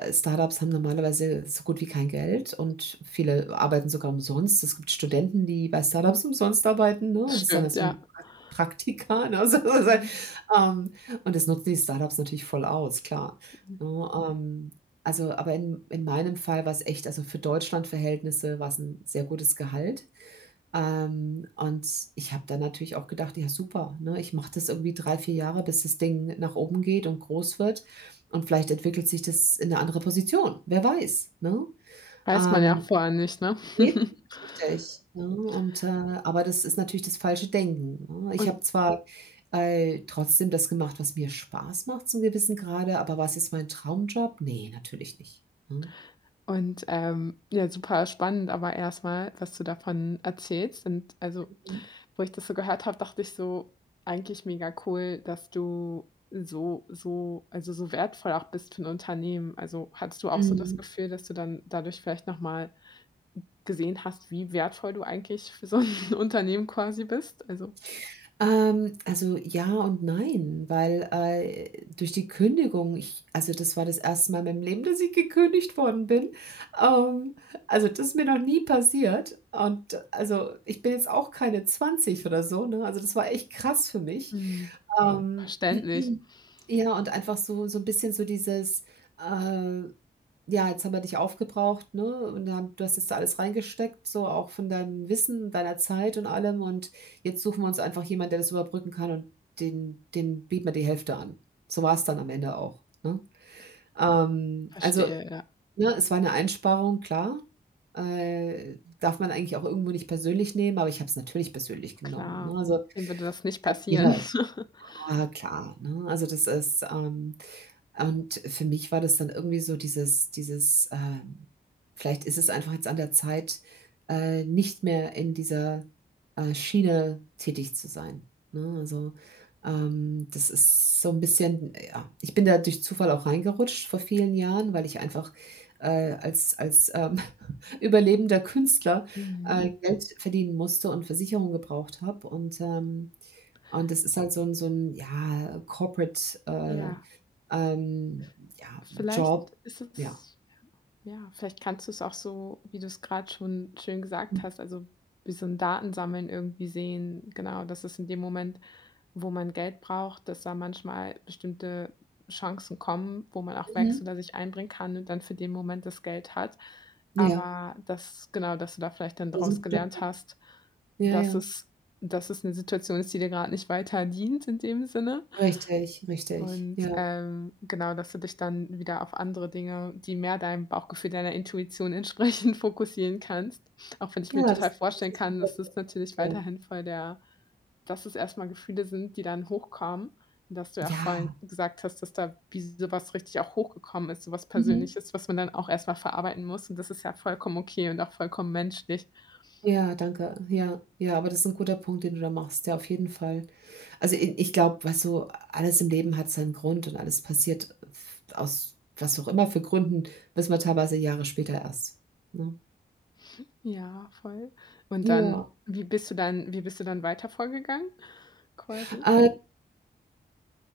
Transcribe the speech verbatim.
Start-ups haben normalerweise so gut wie kein Geld und viele arbeiten sogar umsonst. Es gibt Studenten, die bei Start-ups umsonst arbeiten, ne? Das ist dann Stimmt, so 'n ja. Pra Praktika, ne? So ähm, und das nutzen die Start-ups natürlich voll aus, klar, Mhm. ne? Ähm, also, aber in in meinem Fall war's echt also, für Deutschland-Verhältnisse war's 'n sehr gutes Gehalt. Ähm, und ich habe dann natürlich auch gedacht: „Ja super, ne? Ich mache das irgendwie drei, vier Jahre, bis das Ding nach oben geht und groß wird und vielleicht entwickelt sich das in 'ne andere Position. Wer weiß, ne?“ Weiß man ja Ähm, vorher nicht, ne? eben, richtig, ne? Und, äh aber das ist natürlich das falsche Denken, ne? Ich Und habe zwar, äh, trotzdem das gemacht, was mir Spaß macht zum gewissen Grade, aber war's jetzt mein Traumjob? Ne, natürlich nicht, ne? Und, ähm, ja, super spannend, aber erst mal, was du davon erzählst. Und also, Mhm. wo ich das so gehört habe, dachte ich so: „Eigentlich mega cool, dass du so so also, so wertvoll auch bist für 'n Unternehmen.“ Also, hattest du auch so das Mhm. Gefühl, dass du dann dadurch vielleicht noch mal gesehen hast, wie wertvoll du eigentlich für so 'n Unternehmen quasi bist? Also Ähm, also, ja und nein, weil, äh, durch die Kündigung ich also, das war das erste Mal in meinem Leben, dass ich gekündigt worden bin. Ähm, also, das ist mir noch nie passiert und also, ich bin jetzt auch keine zwanzig oder so, ne? Also, das war echt krass für mich. Mhm. Ähm, Verständlich. ja, und einfach so so 'n bisschen so dieses, äh: „Ja, jetzt haben wir dich aufgebraucht, ne, und dann du hast jetzt da alles reingesteckt, so auch von deinem Wissen, deiner Zeit und allem und jetzt suchen wir uns einfach jemand, der das überbrücken kann und den den bieten wir die Hälfte an.“ So war's dann am Ende auch, ne? Ähm, also, Verstehe, ja. ne, es war 'ne Einsparung, klar. Äh, darf man eigentlich auch irgendwo nicht persönlich nehmen, aber ich habe es natürlich persönlich genommen, ne? Klar, Also, wem würde das nicht passieren? jeder ja klar, ne? Also, das ist, ähm und für mich war das dann irgendwie so dieses dieses, ähm vielleicht ist es einfach jetzt an der Zeit, äh, nicht mehr in dieser, äh, Schiene tätig zu sein, ne? Also, ähm, das ist so 'n bisschen ja, ich bin da durch Zufall auch reingerutscht vor vielen Jahren, weil ich einfach, äh, als als, ähm, überlebender Künstler, Mhm. äh, Geld verdienen musste und Versicherung gebraucht habe und, ähm und das ist halt so 'n so 'n, ja, Corporate, äh, Ja. ähm, ja, Vielleicht Job, ist ja. es ja, vielleicht kannst du's auch so, wie du's grad schon schön gesagt hast, also, wie so 'n Datensammeln irgendwie sehen. Genau, dass es in dem Moment, wo man Geld braucht, dass da manchmal bestimmte Chancen kommen, wo man auch wächst Mhm. oder sich einbringen kann und dann für den Moment das Geld hat. Ja. Aber dass genau, dass du da vielleicht dann draus gelernt hast, Ja, dass ja. es dass es 'ne Situation ist, die dir grad nicht weiter dient in dem Sinne. Richtig, richtig, Und, ja. ähm, genau, dass du dich dann wieder auf andere Dinge, die mehr deinem Bauchgefühl, deiner Intuition entsprechen, fokussieren kannst. Auch wenn ich mir Ja, das total vorstellen das kann, dass das natürlich ja. weiterhin voll der dass es erst mal Gefühle sind, die dann hochkommen, dass du ja vorhin Ja. gesagt hast, dass da wie so was richtig auch hochgekommen ist, so was Mhm. Persönliches, was man dann auch erst mal verarbeiten muss und das ist ja vollkommen okay und auch vollkommen menschlich. Ja, danke. Ja, ja, aber das ist 'n guter Punkt, den du da machst, ja, auf jeden Fall. Also, i ich glaube, weißt du, alles im Leben hat seinen Grund und alles passiert f aus was auch immer für Gründen, wissen wir teilweise Jahre später erst, ne? Ja, voll. Und dann, Ja. wie bist du dann wie bist du dann weiter vorgegangen quasi? Äh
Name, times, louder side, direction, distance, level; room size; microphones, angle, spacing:
voice 1, 0.0-7.9 8.5-14.7 15.0-20.5 20.7-32.8 33.8-33.9 34.6-45.4 45.7-45.9 51.7-51.8 60.3-60.8 67.8-71.7 72.0-86.2 86.7-88.8 89.2-89.9 90.5-99.2 99.6-101.3 101.7-102.7 103.0-105.2 105.8-107.4 107.9-111.0 111.3-113.2 113.7-114.2 114.9-121.3 122.0-125.8 126.4-128.2 128.5-137.3 137.6-143.1 143.3-143.4 143.7-147.0 147.5-148.3 148.6-149.4 150.0-150.2 154.3-154.4 163.7-164.0 167.1-167.4 169.3-169.8 171.0-171.4 175.4-177.0 184.3-184.6 185.4-185.5 186.2-186.3 190.8-191.3 194.6-194.9 199.6-205.3 205.5-207.7 207.9-208.7 209.0-211.8 212.3-212.5 215.0-215.4 218.7-219.3, right 5 dB, 70° right, 0.8 m, -27 dB
voice 2, 7.3-7.9 8.2-8.6 9.9-10.1 13.7-13.8 32.3-34.8 35.5-35.8 38.4-38.5 45.8-46.1 46.5-53.7 54.1-56.0 56.3-63.0 63.4-67.7 84.3-84.8 85.5-86.1 104.7-105.4 112.0-112.6 113.0-115.1 139.2-139.7 143.6-143.7 146.7-147.0 148.2-148.3 148.8-149.3 149.8-150.3 151.0-154.9 155.3-158.9 159.2-161.9 162.3-170.6 171.1-171.6 172.0-175.4 176.4-185.5 185.8-187.2 187.9-190.1 190.5-199.4 213.2-215.4 215.7-218.3 218.7-219.1, left 3 dB, 25° left, 0.5 m, -32 dB
7.1 x 2.5 x 5.5 m
cardioid pair, 65°, 18 cm